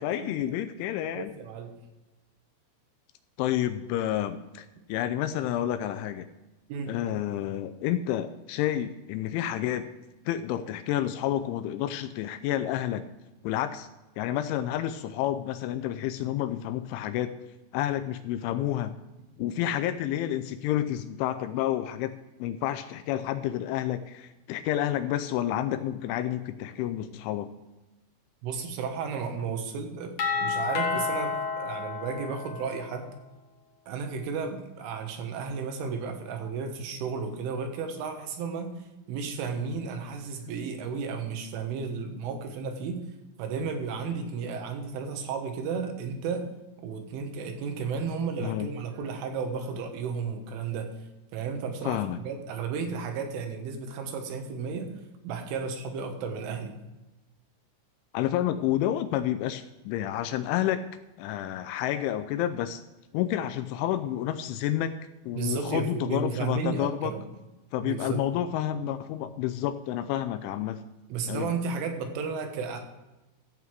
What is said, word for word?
طيب كده يعني. يا معلم. طيب آه، يعني مثلا اقول لك على حاجه. مم. آه، انت شايف ان في حاجات تقدر تحكيها لاصحابك وما تقدرش تحكيها لاهلك والعكس؟ يعني مثلا هل الصحاب مثلا انت بتحس ان هم بيفهموك في حاجات اهلك مش بيفهموها، وفي حاجات اللي هي الانسكيورتيز بتاعتك بقى وحاجات ما ينفعش تحكيها لحد غير اهلك تحكيها لاهلك بس، ولا عندك ممكن عادي ممكن تحكيهم لاصحابك؟ بص بصراحة أنا ما ما وصلت مش عارف، بس أنا يعني لما باجي باخد رأي حد، أنا كده كده علشان أهلي مثلا بيبقى في الأغلبية في الشغل وكده، وغير كده بصراحة بحس إن هما مش فاهمين أنا حاسس بإيه قوي، أو مش فاهمين الموقف اللي أنا فيه. فدايما بيبقى عندي اتنين، عندي ثلاثة أصحابي كده، أنت واتنين ك... اتنين كمان هم اللي بحكي لهم على كل حاجة وباخد رأيهم والكلام ده. فاهم؟ فبصراحة في فاهمك. حاجات، أغلبية الحاجات يعني بنسبة خمسة وتسعين في المية بحكيها لأصحابي أكتر من أهلي. انا فاهمك، ودوت ما بيبقاش ب- عشان اهلك آه، حاجه او كده، بس ممكن عشان صحابك بيبقوا نفس سنك بالظبط، وخاضوا بيبقوا بيبقوا تجارب شبه فاهميني تجاربك، اكتر. فبيبقى بالظبط. الموضوع فاهم مفهوم بالظبط. انا فاهمك عامه. بس طبعا في حاجات بضطر انا ك...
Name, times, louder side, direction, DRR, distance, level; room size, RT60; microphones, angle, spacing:
voice 1, 0.0-1.3 3.4-6.3 6.9-9.9 10.3-13.1 13.4-13.9 14.2-17.4 17.7-19.0 19.4-27.5 48.4-48.7 51.8-52.2 58.1-60.8 61.2-62.8 63.1-64.9 65.2-67.1 67.7-70.8 71.3-71.5, left 12 dB, 85° left, 10 dB, 2.8 m, -29 dB
voice 2, 1.2-1.8 6.7-6.9 28.4-33.1 33.9-43.0 43.4-46.5 46.8-50.9 51.3-54.9 55.2-56.7 65.4-67.2 67.8-68.2 71.1-72.8, right 5 dB, 75° right, 5 dB, 3.8 m, -33 dB
Doorbell, 30.2-33.0, left 5 dB, 60° left, 2.1 m, -30 dB
14.0 x 8.1 x 4.7 m, 1.0 s
omnidirectional pair, 5.8 m